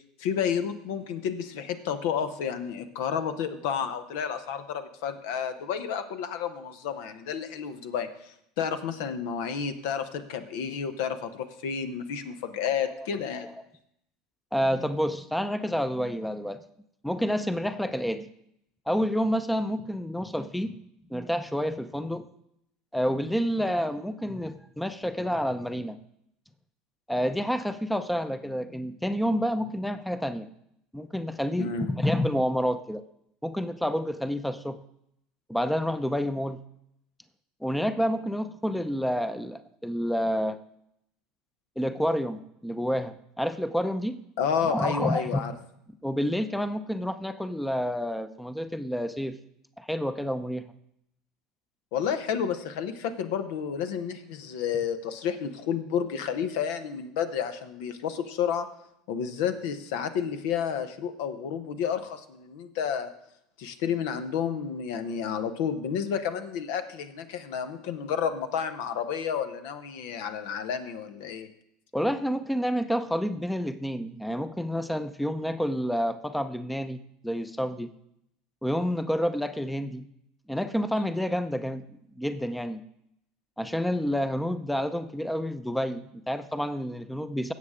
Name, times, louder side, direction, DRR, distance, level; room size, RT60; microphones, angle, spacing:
voice 1, 0.2-13.5 31.6-31.9 44.4-45.5 51.9-58.7 59.1-63.1 63.6-71.5, left 7 dB, 65° left, 10 dB, 0.9 m, -31 dB
voice 2, 14.5-16.6 17.0-18.3 18.9-20.8 21.1-22.2 22.9-26.0 27.1-30.5 30.9-33.0 33.4-34.8 35.5-36.6 37.6-40.6 41.8-44.2 44.6-45.4 46.0-49.4 49.8-50.7 71.9-77.9 78.6-80.1 80.5-81.9 82.2-82.8 83.6-87.5, equal, 5° left, 12 dB, 0.7 m, -29 dB
17.0 x 7.5 x 3.6 m, 0.76 s
hypercardioid pair, 75°, 0 cm